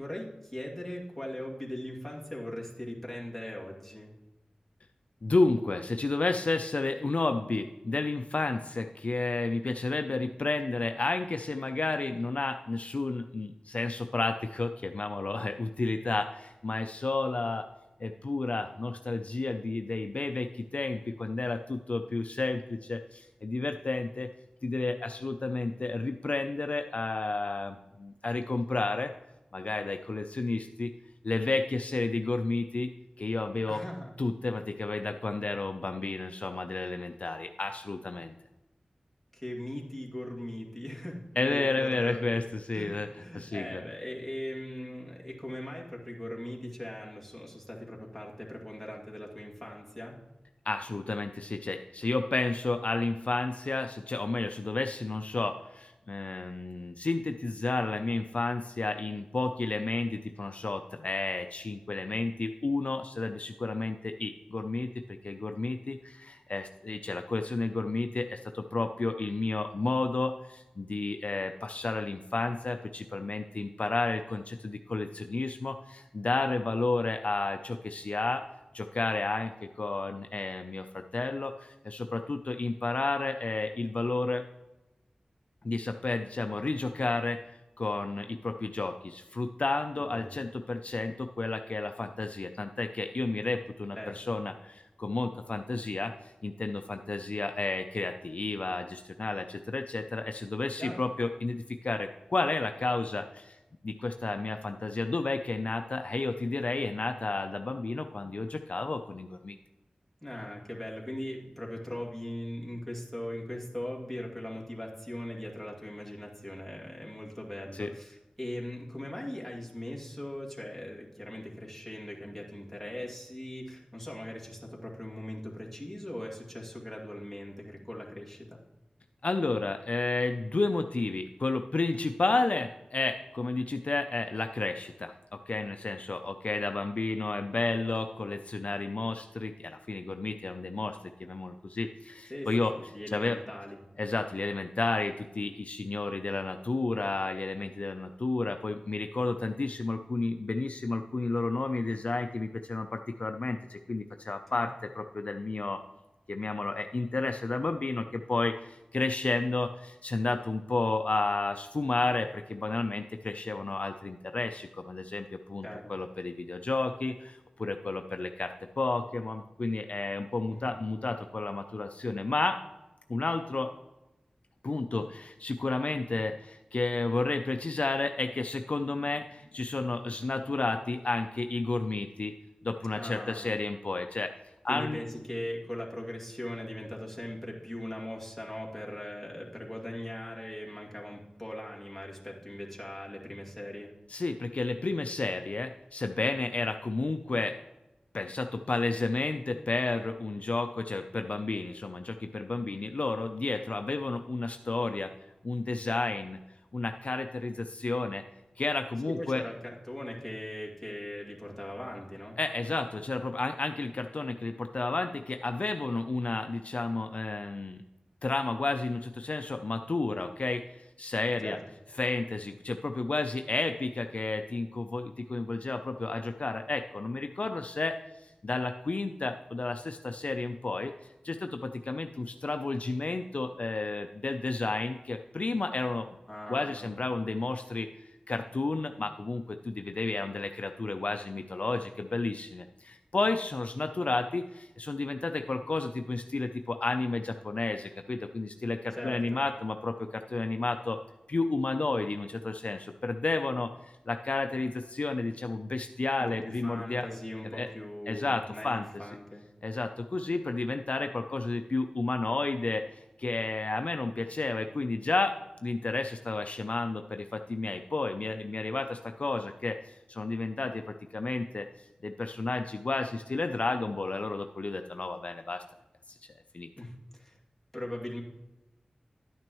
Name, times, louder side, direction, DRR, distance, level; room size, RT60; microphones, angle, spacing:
voice 1, 0.0-4.1 33.7-34.1 38.2-38.3 39.3-42.4 42.7-50.2 90.1-90.5 93.9-94.2 100.8-101.0 110.2-128.6 142.3-143.8 154.5-154.6 165.6-165.9 170.5-170.8 182.9-183.6 184.7-193.9 209.1-212.4 221.4-221.6 236.3-236.9 248.9-249.4 256.3-259.5 276.8-277.4 277.7-278.2, left 1 dB, 5° left, -3 dB, 2.2 m, -40 dB
voice 2, 5.2-17.7 18.0-24.3 24.6-29.1 29.5-30.9 31.2-32.9 33.2-33.8 34.2-38.3 41.4-43.8 50.7-78.5 78.7-84.4 85.6-103.6 103.8-109.6 117.7-117.9 129.2-142.7 143.1-143.4 144.0-155.8 156.3-172.6 173.1-173.7 174.6-182.3 182.6-184.3 184.6-185.0 194.1-197.6 198.1-205.1 205.4-206.4 206.7-208.2 208.6-209.4 212.4-217.8 218.2-221.6 222.0-230.9 231.2-236.2 236.5-237.9 238.3-251.0 251.3-257.1 257.5-257.7 258.1-259.0 259.6-271.7 272.0-275.6 276.1-276.2 276.5-276.7, left 3 dB, 60° left, 6 dB, 0.4 m, -32 dB
11.0 x 9.3 x 3.0 m, 1.0 s
wide cardioid pair, 70°, 3 cm